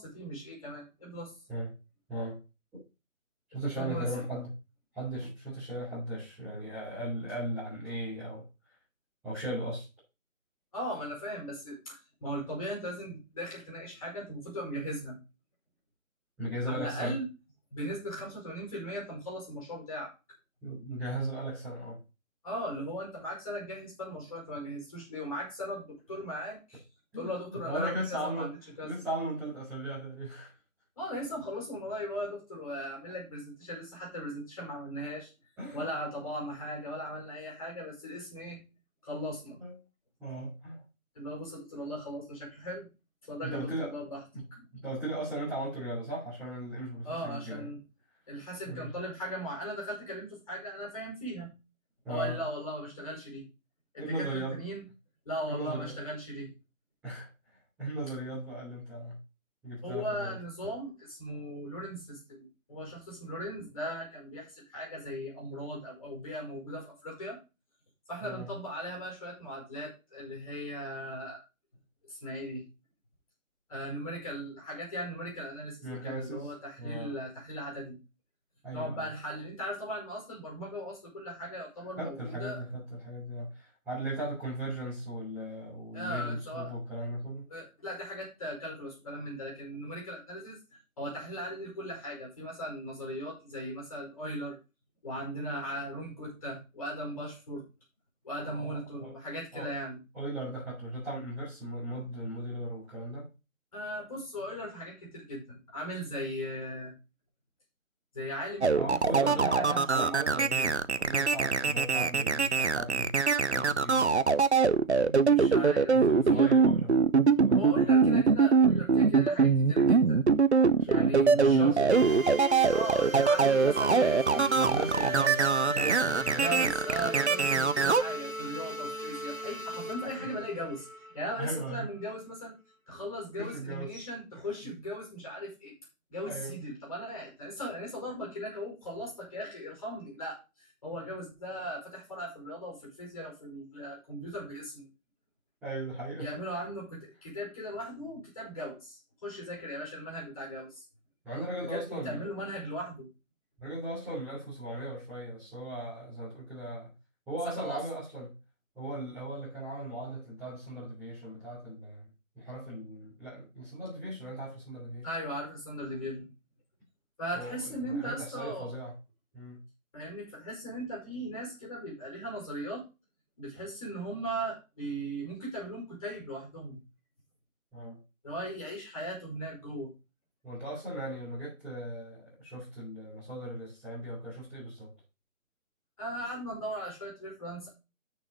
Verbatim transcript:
دي مش ايه كمان ايه بلس. اه شفتش يعني تقريبا حد حدش شفتش يعني حدش يعني قال قال عن ايه او او شاله اصلا. اه ما انا فاهم، بس ما هو الطبيعي انت لازم داخل تناقش حاجه انت المفروض تبقى مجهزها مجهزها على الاقل بنسبه خمسة وثمانين في المية انت مخلص المشروع بتاعك مجهزه بقالك سنه. اه اه اللي هو انت معاك سنه تجهز فيها المشروع، انت ما جهزتوش ليه؟ ومعاك سنه الدكتور معاك تقول له يا دكتور انا لسه عامل لسه عامل من ثلاث اسابيع تقريبا. اه انا لسه مخلصه من قريب يا دكتور، واعمل لك برزنتيشن لسه حتى البرزنتيشن ما عملناهاش ولا طبعنا حاجه ولا عملنا اي حاجه، بس الاسم ايه خلصنا. اه اللي هو بص دكتور والله خلصنا شكله حلو اتفرج يا دكتور براحتك. انت قلت لي اصلا انت عملت رياضه صح؟ عشان مش اه عشان الحاسب كان طالب حاجه معينه، انا دخلت كلمته في حاجه انا فاهم فيها. هو قال لا والله ما بشتغلش دي. الدكاتره التانيين لا والله ما بشتغلش دي. النظريات بقى اللي انت هو نظام اسمه لورنز سيستم. هو شخص اسمه لورنز ده كان بيحسب حاجه زي امراض او اوبئه موجوده في افريقيا، فاحنا بنطبق عليها بقى شويه معادلات اللي هي اسمها ايه دي؟ نوميريكال حاجات يعني نوميريكال اناليسيس اللي هو تحليل آه. تحليل عددي. نقعد أيوة. بقى نحلل. انت عارف طبعا ان اصل البرمجه واصل كل حاجه يعتبر موجوده. الحاجات دي خدت الحاجات دي اللي بتاعت الكونفرجنس وال والسلوب والكلام ده كله. لا دي حاجات كالكولس وكلام من ده، لكن النوميريكال اناليسيس هو تحليل عددي لكل حاجه. في مثلا نظريات زي مثلا اويلر، وعندنا رون كوتا وادم باشفورد وادم مولتون وحاجات كده يعني. اويلر ده خدته ده بتاع الانفرس مود موديلر والكلام ده. آه بص اويلر في حاجات كتير جدا، عامل زي زي عالم يعني انا لسه طالع من جوز مثلا تخلص جوز اليمينيشن تخش في جوز مش عارف ايه جوز سيدل. طب انا انت لسه انا لسه ضربك هناك اهو خلصتك يا اخي ارحمني. لا هو جوز ده فاتح فرع في الرياضه وفي الفيزياء وفي الكمبيوتر باسمه. ايوه ده حقيقي. يعملوا عنه كتاب كده لوحده، كتاب جوز. خش ذاكر يا باشا المنهج بتاع جوز. الراجل ده اصلا تعمل له منهج لوحده. الراجل ده اصلا من ألف وسبعمية وشويه، بس هو زي ما تقول كده هو اصلا عامل اصلا هو هو اللي كان عامل معادله بتاعه الستاندرد ديفيشن بتاعه الحرف ال لا الستاندرد ديفيشن. انت عارف الستاندرد ديفيشن؟ ايوه عارف الستاندرد ديفيشن. فتحس ان انت اصلا فاهمني، فتحس ان انت في ناس كده بيبقى ليها نظريات بتحس ان هم بي... ممكن تعمل لهم كتيب لوحدهم. اه اللي هو يعيش حياته هناك جوه. وانت اصلا يعني لما جيت شفت المصادر اللي تستعين بيها وكده شفت ايه بالظبط؟ قعدنا ندور على شويه ريفرنس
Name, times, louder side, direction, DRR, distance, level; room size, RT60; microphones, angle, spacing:
voice 1, 0.0-1.3 3.6-4.1 10.7-15.2 16.7-17.3 17.7-20.1 22.4-26.8 27.1-28.9 31.0-35.3 35.7-38.6 39.0-39.6 41.1-42.9 43.3-44.2 47.0-47.8 48.3-51.5 52.1-53.5 53.9-54.8 55.2-56.5 59.8-67.4 68.1-71.4 72.0-72.6 73.7-78.0 78.7-82.6 85.9-86.7 87.5-90.6 91.0-94.6 95.0-97.7 98.2-100.0 103.7-106.9 108.1-110.2 115.0-116.5 117.5-120.2 120.9-121.9 122.7-125.2 126.3-130.9 131.1-132.6 132.9-135.7 136.1-144.9 146.2-150.8 151.7-153.1 157.5-157.8 165.0-166.3 167.2-168.8 169.9-172.8 173.4-176.8 178.2-179.9 186.0-187.7, equal, 25° left, -2 dB, 4.8 m, -38 dB
voice 2, 3.5-4.5 4.9-8.4 9.2-9.8 16.4-17.2 20.6-22.0 27.1-28.5 28.8-30.5 35.6-35.8 39.6-39.7 40.2-40.8 43.4-43.9 44.3-44.5 44.7-47.7 48.6-48.9 52.0-52.4 54.0-54.6 55.5-56.0 57.0-57.3 57.8-59.2 59.6-60.4 68.2-68.5 75.8-76.5 76.8-77.1 78.6-79.1 82.0-87.5 98.4-99.1 99.5-99.7 100.1-103.3 108.7-113.1 113.4-114.1 115.9-116.9 117.3-117.9 120.8-122.1 123.1-123.2 124.3-126.4 130.2-130.3 131.4-131.9 133.4-134.0 134.3-134.4 136.2-136.6 145.6-146.3 151.2-152.3 153.6-156.9 157.3-158.3 158.7-162.0 162.3-165.1 167.3-167.6 167.9-168.9 169.3-169.6 177.7-178.0 180.4-184.9, right 1 dB, 5° right, -13 dB, 3.1 m, -37 dB
sound 1, 108.6-128.0, right 5 dB, 55° right, 0.6 m, -23 dB
sound 2, 121.9-131.8, right 1 dB, 75° right, 2.4 m, -37 dB
8.5 x 6.4 x 5.1 m, 0.27 s
figure-of-eight pair, 160°, 40 cm